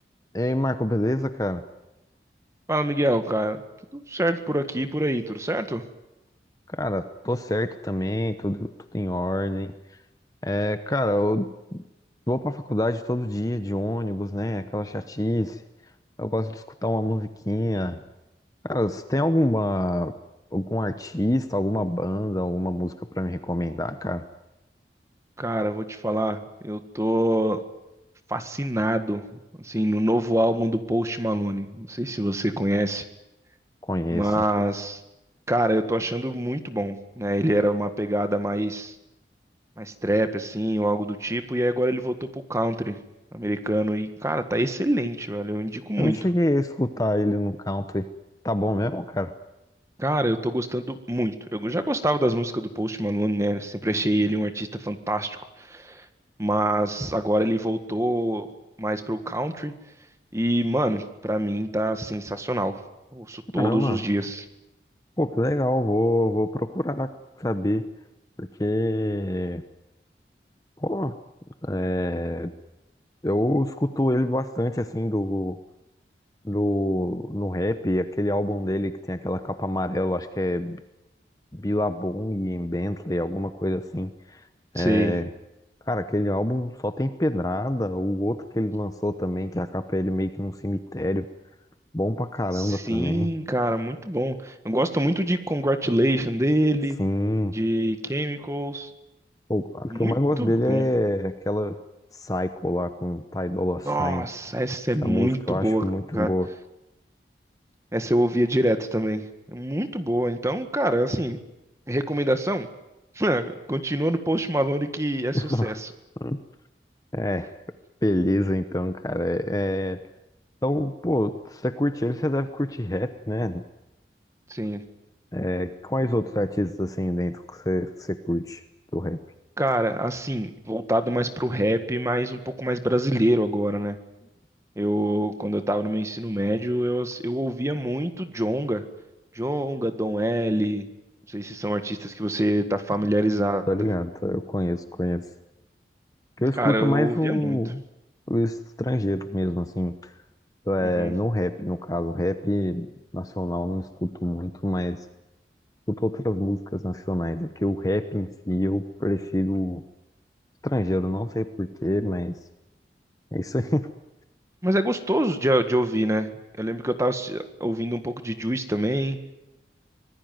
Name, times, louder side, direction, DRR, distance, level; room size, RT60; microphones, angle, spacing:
voice 1, 0.3-1.6 6.7-9.7 10.4-11.8 12.3-15.6 16.2-18.0 18.6-20.1 20.5-24.2 33.8-34.4 46.0-48.1 48.4-49.3 63.5-64.0 65.2-67.1 67.4-67.9 68.4-69.6 70.8-71.2 71.6-72.5 73.2-75.6 76.4-80.8 81.5-84.5 84.7-85.3 85.9-91.3 91.9-93.3 97.0-97.5 99.5-101.8 102.1-104.3 105.0-106.5 115.3-115.7 116.2-116.4 117.1-117.5 118.0-120.0 120.6-123.6 125.3-128.6 128.9-129.2 143.7-145.3 146.4-147.8 148.3-150.1 150.7-155.1 155.9-159.8 160.6-162.4 163.3-163.9, left 1 dB, 20° left, 10 dB, 0.9 m, -26 dB
voice 2, 2.7-3.6 3.9-5.8 25.4-27.6 28.3-29.2 29.6-33.0 34.1-35.0 35.5-38.9 39.8-43.0 43.3-46.2 50.0-56.0 56.4-58.5 58.8-59.7 60.3-62.8 63.1-64.4 84.7-85.1 92.5-97.0 97.5-98.9 99.9-100.8 103.8-105.8 106.1-106.3 107.9-111.4 111.9-112.7 113.1-115.9 124.5-124.8 129.6-134.0 134.8-138.8 139.3-140.9 141.3-143.9 146.6-147.6 150.8-151.1 164.6-169.2, right 1 dB, 15° right, 9 dB, 1.7 m, -25 dB
25.5 x 19.5 x 9.5 m, 0.95 s
head